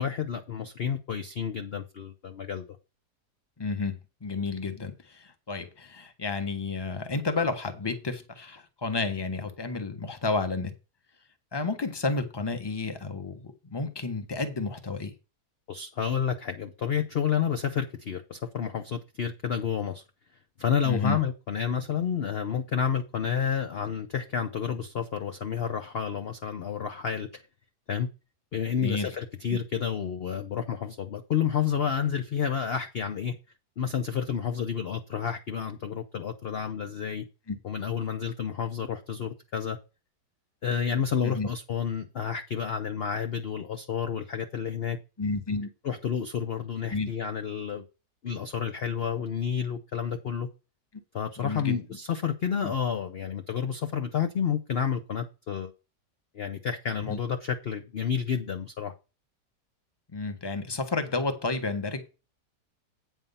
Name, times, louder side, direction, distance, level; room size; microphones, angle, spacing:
voice 1, 0.0-2.6 15.7-20.0 20.6-27.4 27.9-28.1 28.5-33.4 33.8-37.3 37.6-39.8 40.6-45.0 45.8-47.9 48.2-50.5 51.1-55.7 56.3-58.9, left 7 dB, 50° left, 0.8 m, -30 dB
voice 2, 3.6-3.9 4.2-10.7 11.5-15.1 20.8-21.2 28.8-29.1 29.5-29.6 37.5-37.6 41.2-41.5 45.2-45.7 46.9-47.1 51.4-51.8 52.6-52.7 56.9-57.2 60.1-62.1, left 3 dB, 15° left, 1.0 m, -31 dB
8.9 x 5.6 x 5.5 m
omnidirectional pair, 1.8 m